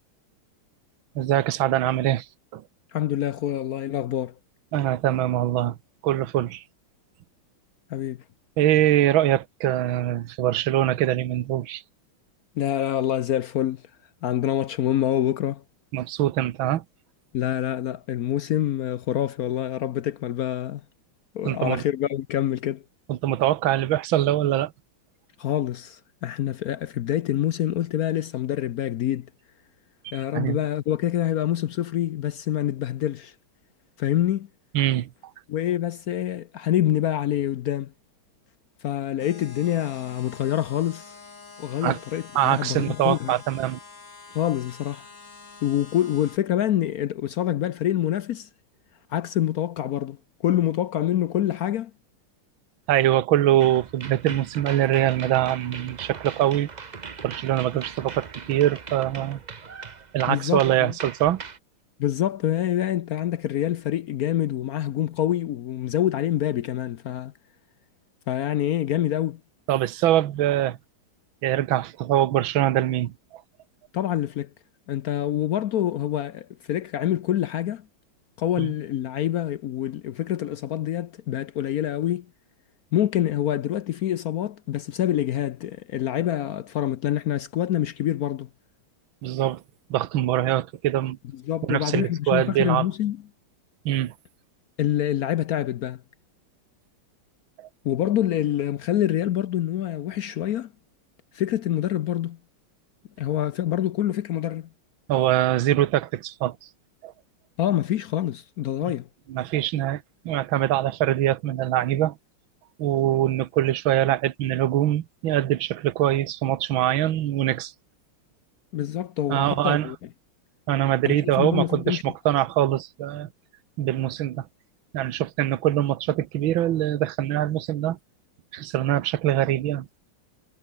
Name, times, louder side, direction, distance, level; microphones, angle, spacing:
voice 1, 1.2-2.3 2.5-2.6 4.7-5.8 6.0-6.6 8.6-11.8 15.9-16.8 21.5-21.8 23.1-24.7 30.1-30.6 34.7-35.1 41.8-42.0 42.4-43.8 52.9-56.7 57.2-59.4 60.1-61.4 69.7-70.8 71.4-73.1 78.6-78.7 89.2-89.6 89.9-91.2 91.6-92.9 93.9-94.1 97.6-97.7 105.1-106.6 107.0-107.1 108.8-108.9 109.3-112.2 112.8-117.7 119.3-119.9 120.7-123.3 123.8-124.5 124.9-128.0 128.5-129.9, right 12 dB, 75° right, 1.7 m, -23 dB
voice 2, 2.9-4.3 7.9-8.2 12.6-13.8 14.2-15.6 17.3-20.8 21.3-22.8 25.4-29.3 30.1-33.3 34.0-34.5 35.5-37.9 38.8-41.1 41.6-43.3 44.3-45.0 45.6-48.5 49.1-50.2 50.4-51.9 60.3-60.9 62.0-67.3 68.3-69.4 73.9-74.5 74.9-77.8 78.4-82.3 82.9-88.5 91.3-93.2 94.8-96.0 97.8-100.7 101.3-102.4 103.2-104.7 107.6-109.1 118.7-120.0 121.0-122.0, left 11 dB, 75° left, 0.8 m, -26 dB
sound 1, 39.2-46.4, left 4 dB, 35° left, 2.8 m, -46 dB
sound 2, 53.6-61.6, right 5 dB, 45° right, 0.5 m, -40 dB
omnidirectional pair, 2.3 m